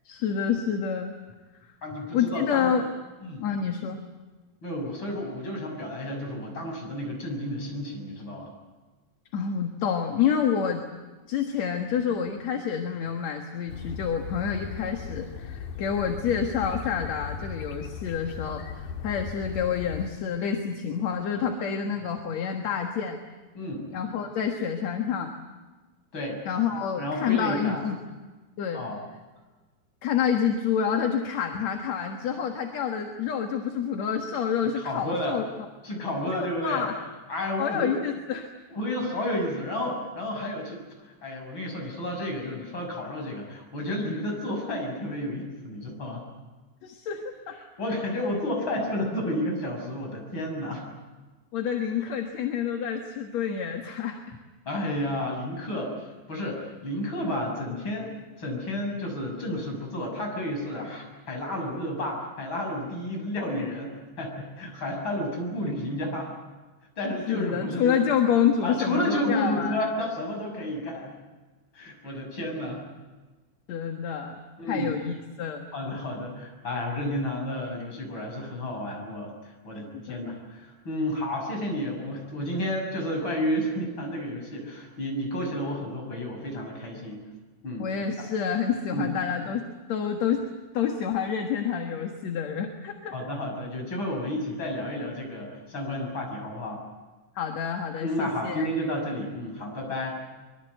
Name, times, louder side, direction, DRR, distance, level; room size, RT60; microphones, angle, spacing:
voice 1, 0.1-1.1 2.1-2.9 3.4-4.0 9.3-10.8 11.3-23.2 23.9-25.3 26.5-28.0 28.6-28.8 30.0-35.4 36.3-36.9 37.6-38.5 46.8-47.6 51.5-54.4 67.3-69.8 72.1-72.2 73.7-74.4 74.7-75.7 79.9-80.2 87.8-90.5 90.7-93.1 97.4-98.7, left 7 dB, 55° left, 3 dB, 2.4 m, -28 dB
voice 2, 1.8-2.7 3.2-3.5 4.6-8.5 23.5-23.8 26.1-26.4 27.0-27.8 28.7-29.0 34.7-35.4 35.8-36.9 37.3-38.0 38.7-46.2 47.8-50.8 54.7-58.1 58.4-66.3 67.0-68.0 68.6-71.1 71.7-72.8 74.6-74.9 75.7-87.3 87.6-87.9 88.2-88.3 88.9-89.1 93.1-96.8 98.0-100.1, left 1 dB, 30° left, 1 dB, 6.9 m, -31 dB
sound 1, 13.7-20.1, left 7 dB, 75° left, 3.3 m, -38 dB
24.5 x 23.0 x 8.1 m, 1.2 s
omnidirectional pair, 4.2 m